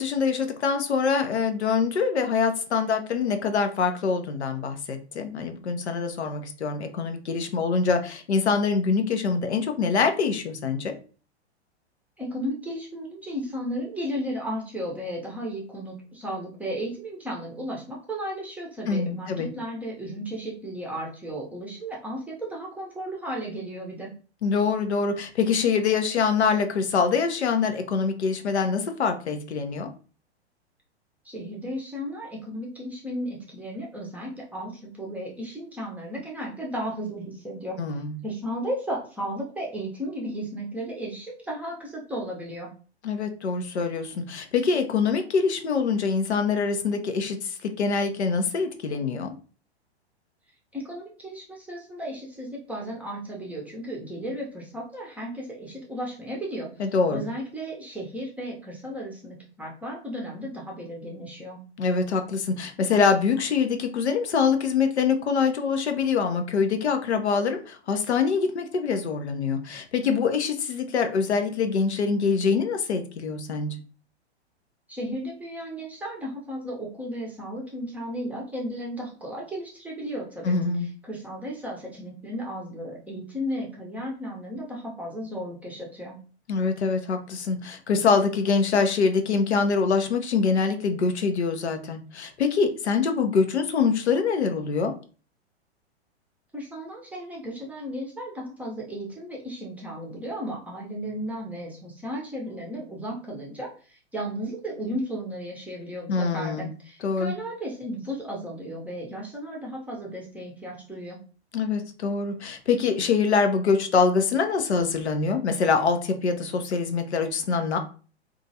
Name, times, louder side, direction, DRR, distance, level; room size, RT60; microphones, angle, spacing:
voice 1, 0.0-10.9 18.9-19.5 24.4-29.9 37.8-38.2 43.0-49.3 56.8-57.2 61.8-73.8 80.4-80.9 86.5-94.9 106.1-106.7 107.0-107.3 111.5-117.8, left 5 dB, 75° left, 6 dB, 0.6 m, -24 dB
voice 2, 12.2-24.1 31.2-37.8 38.2-42.7 50.7-56.7 57.1-61.6 74.9-86.2 96.5-111.2, equal, 5° right, -3 dB, 0.6 m, -34 dB
2.9 x 2.4 x 2.7 m, 0.38 s
figure-of-eight pair, 110°, 34 cm